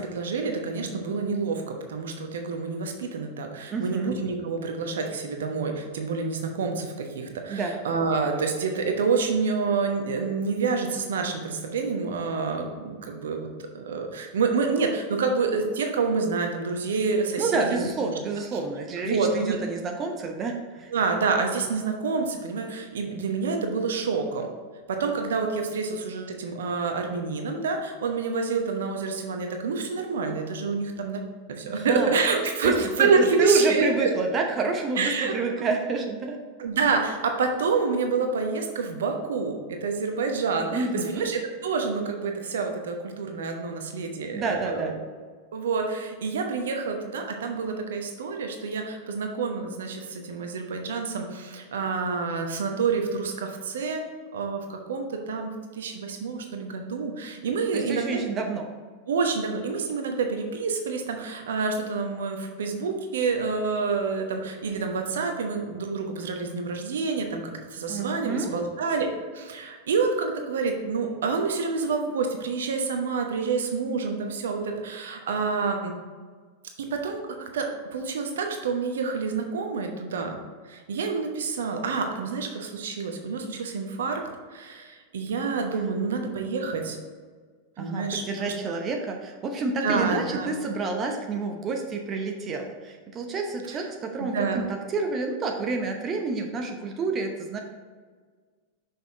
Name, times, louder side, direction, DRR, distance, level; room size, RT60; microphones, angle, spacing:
voice 1, 0.0-13.5 13.7-18.2 19.0-19.6 20.9-24.5 25.0-31.2 31.6-34.1 35.0-35.3 36.6-44.9 45.5-54.0 54.3-58.2 59.1-69.1 69.3-75.9 77.0-80.4 80.7-84.2 84.5-87.0 87.8-88.8 89.8-90.5 93.7-93.8 94.2-94.6, right 4 dB, 60° right, 4 dB, 0.9 m, -28 dB
voice 2, 3.7-4.1 7.5-7.8 17.4-20.9 31.7-32.2 32.6-32.7 33.0-36.4 40.7-41.2 44.3-45.0 57.7-58.7 67.9-68.5 87.8-97.6, right 4 dB, 25° right, 3 dB, 0.8 m, -28 dB
6.1 x 5.5 x 3.8 m, 1.5 s
figure-of-eight pair, 90°, 0 cm